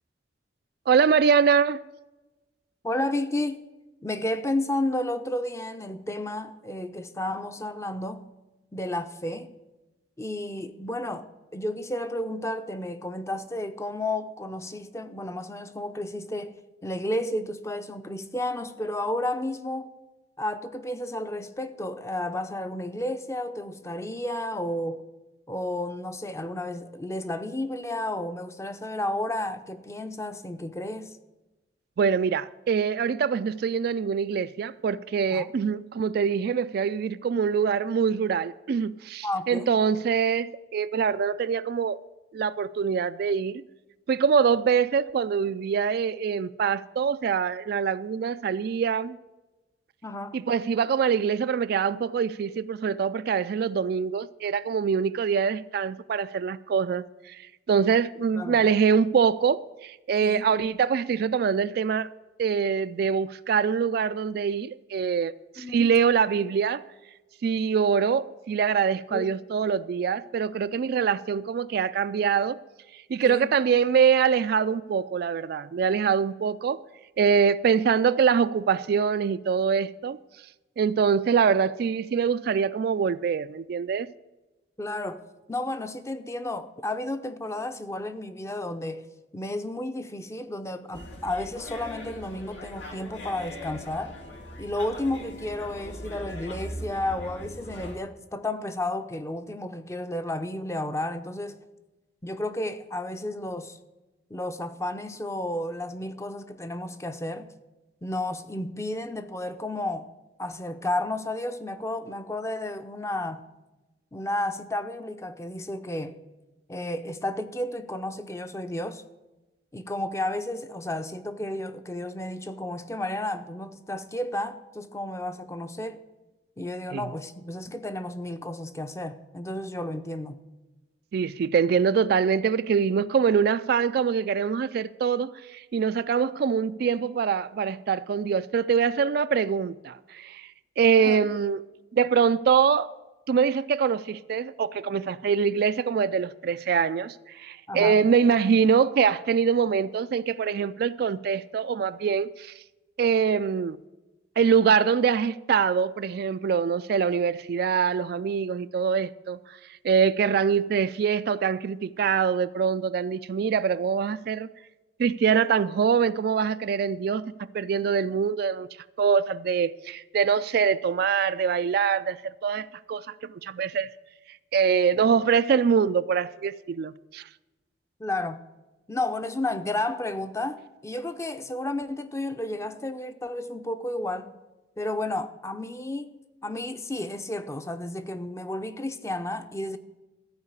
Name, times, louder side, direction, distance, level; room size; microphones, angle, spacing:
voice 1, 0.9-1.8 32.0-42.0 42.3-43.6 44.1-49.1 50.3-57.4 57.7-62.1 62.4-66.8 67.4-72.6 73.1-76.8 77.2-80.2 80.8-84.1 126.9-127.0 131.1-140.5 140.8-141.6 141.9-142.9 143.3-152.5 153.0-153.8 154.4-159.4 159.8-164.5 165.0-168.7 169.0-173.9 174.5-177.2, right 6 dB, 60° right, 0.3 m, -24 dB
voice 2, 2.8-3.7 4.0-8.3 8.7-9.5 10.2-16.6 16.8-19.9 20.4-25.1 25.5-31.2 35.3-35.5 39.2-39.8 50.0-50.4 58.3-58.6 60.2-60.5 65.6-65.9 69.1-69.3 73.3-73.5 84.8-89.0 89.3-94.2 94.6-101.6 102.2-103.8 104.3-107.5 108.0-110.1 110.4-113.4 114.1-116.2 116.7-119.0 119.7-126.0 126.6-130.4 141.0-141.2 147.7-148.0 178.0-178.4 178.9-184.4 184.8-186.2 186.4-189.8, left 1 dB, 15° left, 0.6 m, -32 dB
sound 1, 90.9-98.0, left 1 dB, 85° left, 2.2 m, -40 dB
13.5 x 4.8 x 8.1 m
head